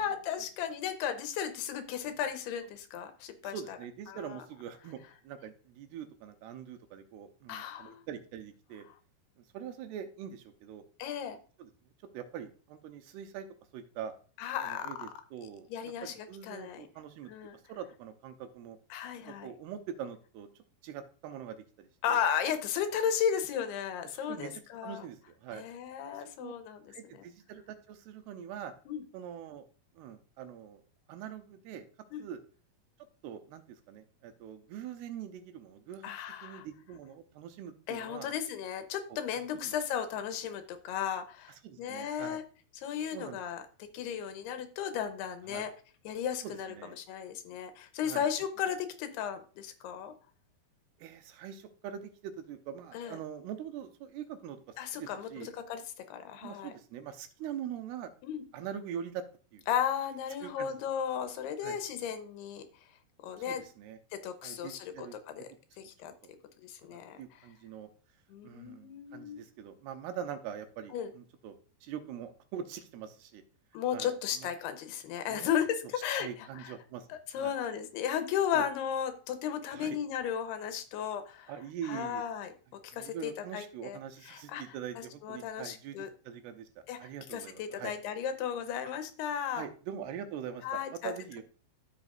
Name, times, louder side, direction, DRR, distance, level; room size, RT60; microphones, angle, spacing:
voice 1, 0.0-3.8 4.1-4.4 7.5-8.0 11.0-11.4 14.4-14.9 15.7-16.9 17.3-17.6 18.9-19.5 22.0-25.1 25.5-26.9 28.9-29.0 32.1-32.2 36.0-36.6 37.9-42.4 42.8-45.7 46.1-50.1 52.9-53.2 54.8-55.8 56.1-56.7 58.2-58.4 59.7-62.7 63.2-63.6 64.1-65.5 65.8-66.1 66.6-67.2 68.3-69.4 70.9-71.1 73.7-76.3 76.6-76.7 77.1-81.5 81.9-84.0 84.3-84.6 85.0-86.1 86.9-87.0 87.3-89.7 90.6-91.1, left 8 dB, 80° left, 8 dB, 2.9 m, -35 dB
voice 2, 3.4-5.0 5.2-8.9 9.4-10.9 11.6-11.7 12.1-13.5 13.7-14.1 14.6-17.3 17.7-18.8 19.2-20.5 20.8-22.2 24.1-25.6 26.1-26.5 26.9-28.7 29.1-29.7 29.9-30.8 31.1-31.9 32.2-32.4 33.2-36.1 36.4-38.3 39.1-39.8 41.6-42.4 43.1-43.4 45.5-45.7 46.4-47.0 48.0-48.3 51.0-55.5 56.4-58.1 58.5-59.2 59.5-59.6 60.4-60.7 61.6-61.8 63.5-64.0 64.4-65.2 65.7-65.9 66.9-67.9 68.4-73.4 73.9-74.5 75.3-75.5 76.2-77.5 78.5-78.6 79.7-80.0 81.5-82.2 82.9-86.7 87.0-87.9 89.5-91.4, right 9 dB, 85° right, 7 dB, 2.9 m, -43 dB
15.0 x 5.3 x 2.5 m, 0.39 s
omnidirectional pair, 4.6 m